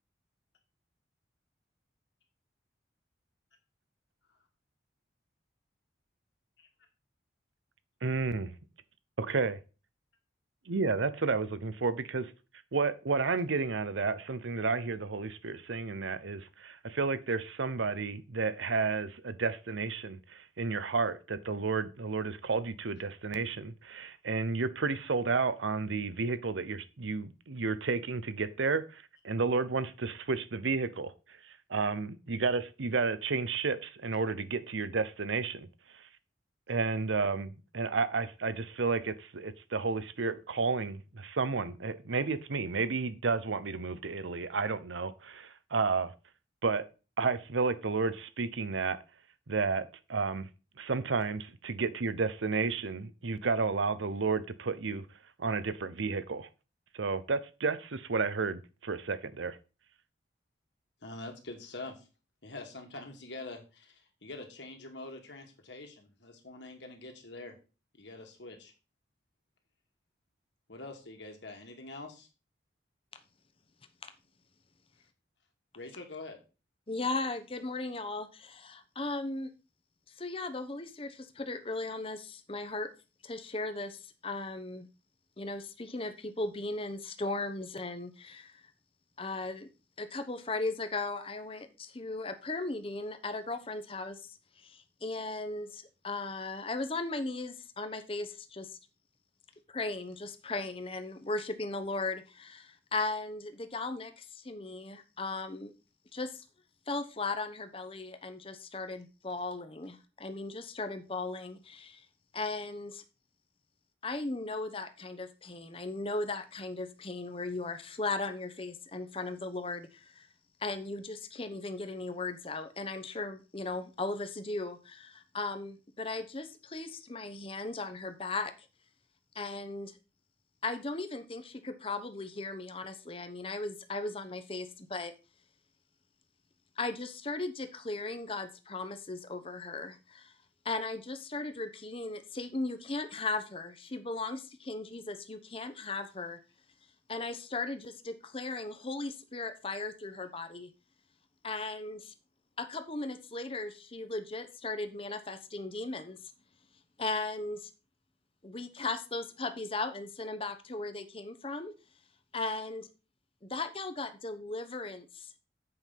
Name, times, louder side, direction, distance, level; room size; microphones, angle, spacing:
voice 1, 8.0-8.5 9.2-9.6 10.7-12.3 12.7-31.1 31.7-35.7 35.9-36.0 36.7-46.1 46.6-46.9 47.2-49.0 49.5-50.5 50.8-55.1 55.4-56.5 56.9-59.6, right 4 dB, 85° right, 0.8 m, -31 dB
voice 2, 61.0-62.1 62.4-67.6 67.9-68.7 70.7-72.3 75.7-76.4, left 2 dB, 75° left, 2.2 m, -45 dB
voice 3, 76.9-79.5 80.2-82.9 83.2-84.9 85.4-88.7 89.2-89.7 90.0-98.8 99.7-105.7 106.1-106.4 106.9-112.1 112.3-113.0 114.0-120.3 120.6-128.5 129.3-130.0 130.6-135.1 136.8-140.3 140.6-146.4 147.1-150.7 151.4-152.1 152.6-156.2 157.0-157.7 158.4-161.7 162.3-162.9 163.5-165.3, left 3 dB, 30° left, 0.9 m, -37 dB
7.8 x 5.4 x 5.8 m
head